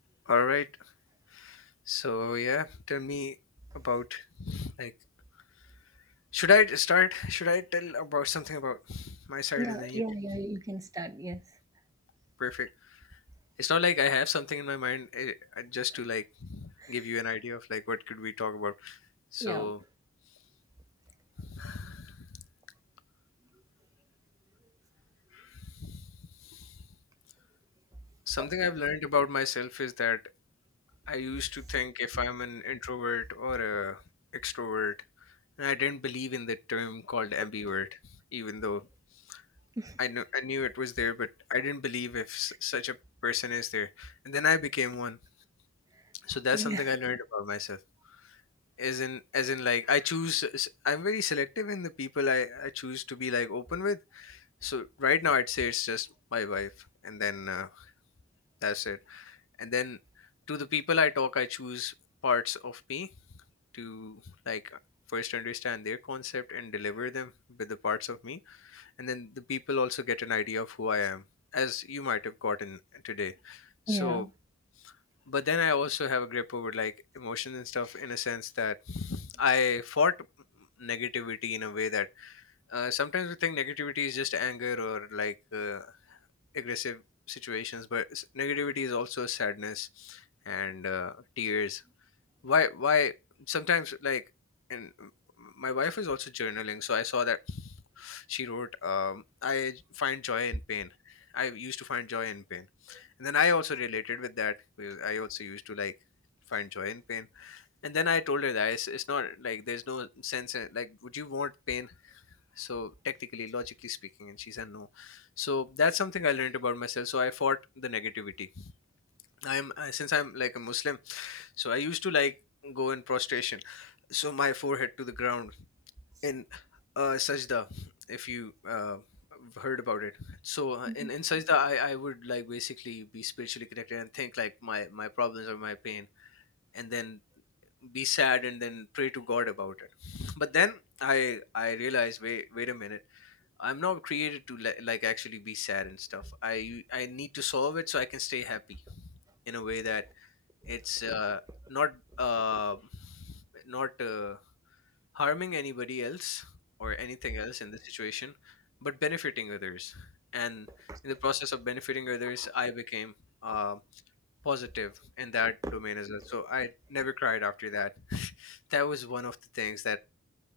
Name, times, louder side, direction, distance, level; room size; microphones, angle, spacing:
voice 1, 0.3-0.7 1.3-3.4 3.7-4.9 6.3-10.0 12.4-12.7 13.6-19.0 19.3-19.8 21.4-22.2 25.3-25.5 25.8-26.0 26.4-26.8 28.3-30.2 31.1-34.0 34.4-35.0 35.6-38.0 38.3-38.9 39.3-39.4 40.0-43.0 43.2-45.2 46.3-47.8 48.8-56.7 57.0-57.9 58.6-60.0 60.5-61.9 62.2-63.1 63.7-64.8 65.1-71.2 71.5-74.3 74.8-74.9 75.3-80.2 80.8-82.4 82.7-85.9 86.5-87.0 87.3-91.8 92.4-93.1 93.5-94.2 94.7-95.1 95.4-105.9 106.5-111.9 112.6-118.7 119.4-122.3 122.6-125.5 126.2-126.6 127.0-129.0 129.3-136.1 136.7-137.2 137.8-143.3 143.6-148.6 149.5-150.0 150.7-151.4 151.7-154.4 155.1-156.5 156.8-158.5 158.8-160.1 160.3-160.7 161.0-163.1 163.4-163.8 164.4-170.0, left 6 dB, 75° left, 0.7 m, -32 dB
voice 2, 9.6-11.4 16.8-17.0 19.4-19.7 39.8-40.0 46.5-46.8 73.9-74.3 130.9-131.1 150.6-150.7 160.9-161.0 165.6-165.7, right 1 dB, 15° right, 0.8 m, -35 dB
7.5 x 7.5 x 4.2 m
head